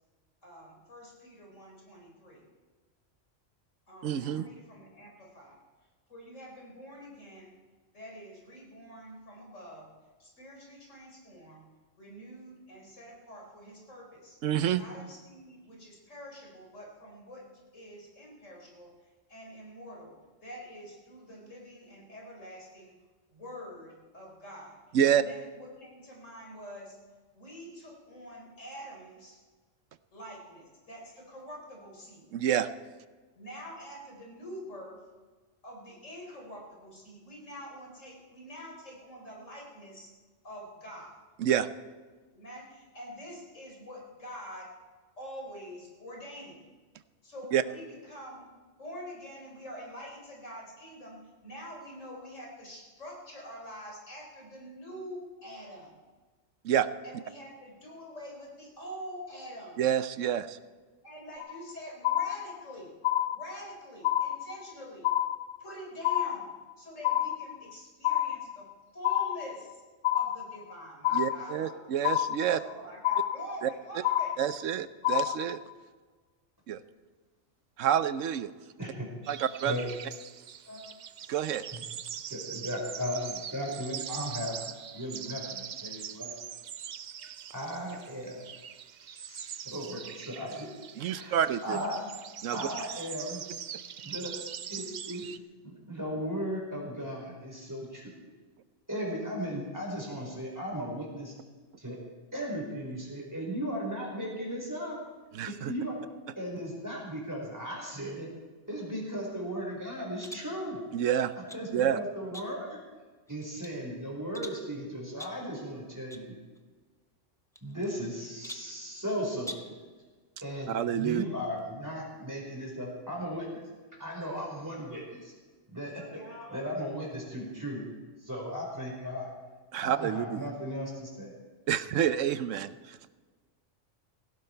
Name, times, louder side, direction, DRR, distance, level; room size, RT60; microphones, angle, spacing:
voice 1, 0.4-2.4 3.9-5.6 6.1-7.5 7.9-9.9 10.2-11.6 12.0-14.4 14.7-17.5 17.7-18.9 19.3-20.1 20.4-22.9 23.3-24.8 25.1-27.0 27.3-29.4 30.1-32.3 33.3-35.0 35.6-40.1 40.4-41.2 42.3-44.7 45.2-46.7 47.2-48.5 48.8-55.9 57.0-59.8 61.0-62.9 63.3-65.1 65.6-66.5 66.8-68.7 68.9-69.8 70.1-71.9 72.4-74.4 75.2-75.4 124.2-124.8 125.9-126.9, equal, 90° left, -1 dB, 4.8 m, -46 dB
voice 2, 4.0-4.4 14.4-14.8 24.9-25.2 32.3-32.7 41.4-41.7 47.5-47.6 56.6-56.9 59.8-60.6 71.1-72.6 74.4-75.6 76.7-76.8 77.8-78.5 79.3-79.7 81.3-81.6 91.0-91.8 92.4-92.6 105.3-105.7 110.9-111.3 111.7-112.0 120.7-121.2 129.7-130.5 131.7-133.1, right 10 dB, 85° right, 13 dB, 1.1 m, -28 dB
sound 1, 61.4-61.7 62.0-62.7 63.0-63.7 64.0-64.7 65.0-65.7 66.0-66.7 67.0-67.7 68.0-68.7 69.0-69.7 70.0-70.7 71.0-71.7 72.0-72.7 73.0-73.7 74.0-74.7 75.0-75.7, left 12 dB, 70° left, 0.9 m, -29 dB
sound 2, 79.2-95.4, right 8 dB, 55° right, 0.5 m, -42 dB
voice 3, 82.3-84.6 84.9-86.3 87.5-88.4 89.1-90.7 91.0-91.3 91.6-91.9 92.5-93.4 94.0-94.3 94.7-95.3 95.6-98.2 98.9-101.3 101.8-102.0 102.3-105.0 105.5-106.0 106.4-108.3 108.7-110.8 111.5-112.8 113.3-116.3 117.6-119.8 120.4-123.6 124.0-125.3 125.7-127.8 128.2-129.3 129.8-131.3, equal, 15° right, -1 dB, 4.6 m, -36 dB
sound 3, 110.2-110.6 111.2-111.7 112.3-112.8 113.3-113.8 114.3-114.7 115.2-115.5 116.1-116.3 116.6-116.7 117.5-118.1 118.4-118.8 119.4-119.8, equal, 5° left, 0.8 m, -45 dB
17.5 x 16.0 x 4.5 m, 1.4 s
omnidirectional pair, 1.3 m